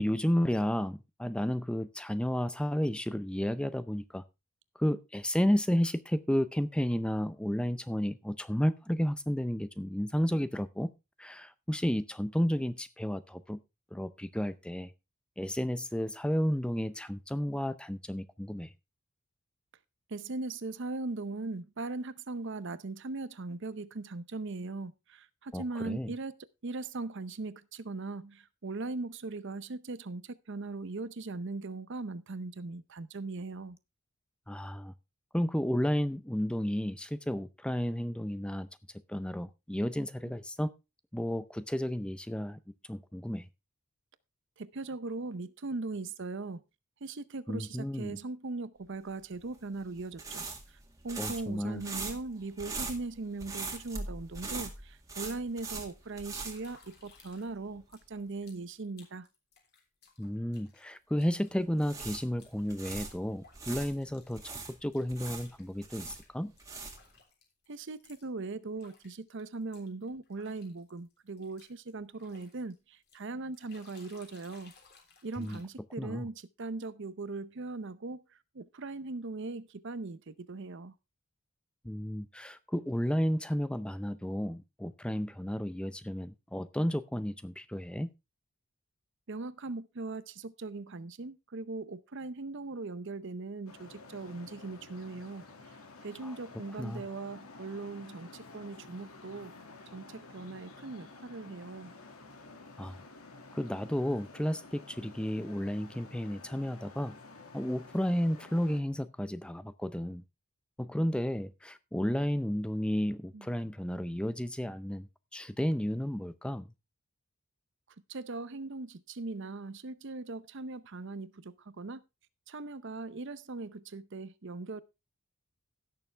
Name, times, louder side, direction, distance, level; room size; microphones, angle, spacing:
voice 1, 0.0-4.2 4.8-10.9 11.2-13.6 13.9-14.9 15.4-18.7 25.5-26.1 34.5-34.9 35.3-38.7 39.1-40.7 41.1-42.6 42.9-43.5 47.5-48.2 51.2-51.8 60.2-66.5 75.4-75.6 76.0-76.3 81.8-88.1 96.2-97.0 102.8-103.0 103.5-107.1 107.5-110.2 110.8-116.7, equal, 5° left, 0.5 m, -32 dB
voice 2, 20.1-26.3 26.6-33.8 44.6-46.6 47.0-50.4 51.0-59.3 67.7-74.7 75.2-78.2 78.5-80.9 89.3-95.5 96.0-99.5 99.9-101.9 113.3-113.5 118.1-122.0 122.5-124.8, right 3 dB, 55° right, 0.7 m, -39 dB
sound 1, 49.3-57.4 57.7-57.8 61.6-63.9 64.4-67.2, right 3 dB, 15° right, 2.0 m, -41 dB
sound 2, 56.0-57.6 57.9-66.3 66.6-68.3 68.7-72.7 73.0-75.6, left 5 dB, 50° left, 3.5 m, -61 dB
Traffic noise roadway noise, 93.7-108.8, left 3 dB, 85° left, 2.1 m, -51 dB
16.0 x 6.9 x 3.4 m
head